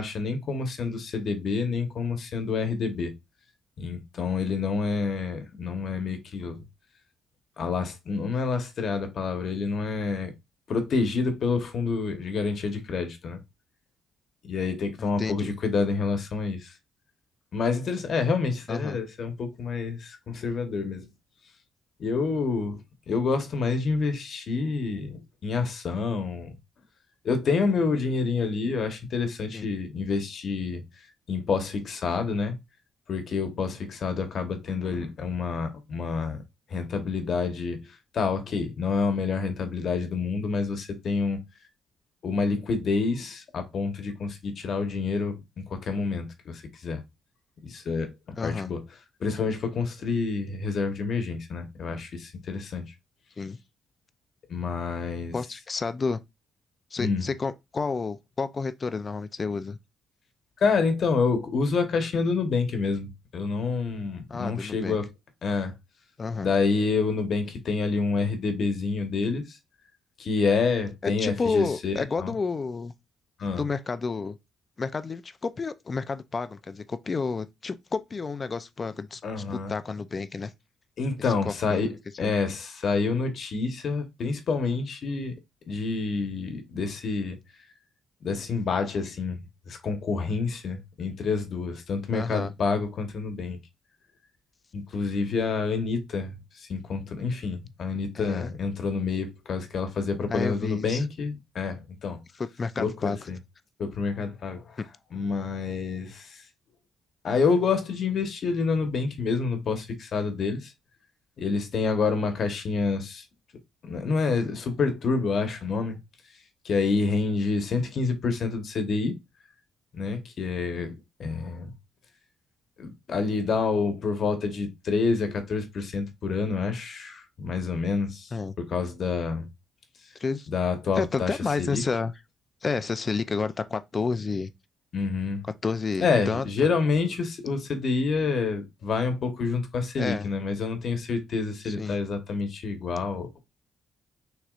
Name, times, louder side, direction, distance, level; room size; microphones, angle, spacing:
voice 1, 0.0-3.1 3.8-6.6 7.6-10.3 10.7-13.4 14.4-16.8 17.5-21.1 22.0-26.5 27.2-30.8 31.3-32.6 33.1-36.4 36.7-41.4 42.2-47.0 47.6-48.8 49.2-52.9 54.5-55.3 57.0-57.3 60.6-65.1 65.4-65.7 66.4-69.6 70.2-72.3 73.4-73.6 79.2-79.7 81.0-85.3 85.7-87.4 88.2-93.6 94.7-102.2 102.8-103.4 103.8-104.8 105.1-106.4 107.2-110.7 111.4-113.2 113.8-116.0 116.6-119.2 119.9-121.7 122.8-128.3 128.6-129.5 130.5-131.8 134.9-135.4 136.0-143.4, left 4 dB, 55° left, 1.1 m, -28 dB
voice 2, 15.0-15.5 18.7-19.0 29.5-29.7 48.4-48.7 53.4-53.6 55.3-56.2 56.9-59.8 64.3-65.0 66.2-66.5 71.0-72.9 73.6-74.4 74.8-80.5 81.4-81.9 82.2-82.3 92.1-92.5 98.1-98.5 100.3-101.0 102.4-103.2 128.3-128.6 130.2-130.5 131.0-132.1 132.6-134.5 135.6-136.5 140.0-140.3 141.7-142.0, left 4 dB, 30° left, 0.4 m, -30 dB
6.1 x 3.2 x 2.4 m
cardioid pair, 105°, 0 cm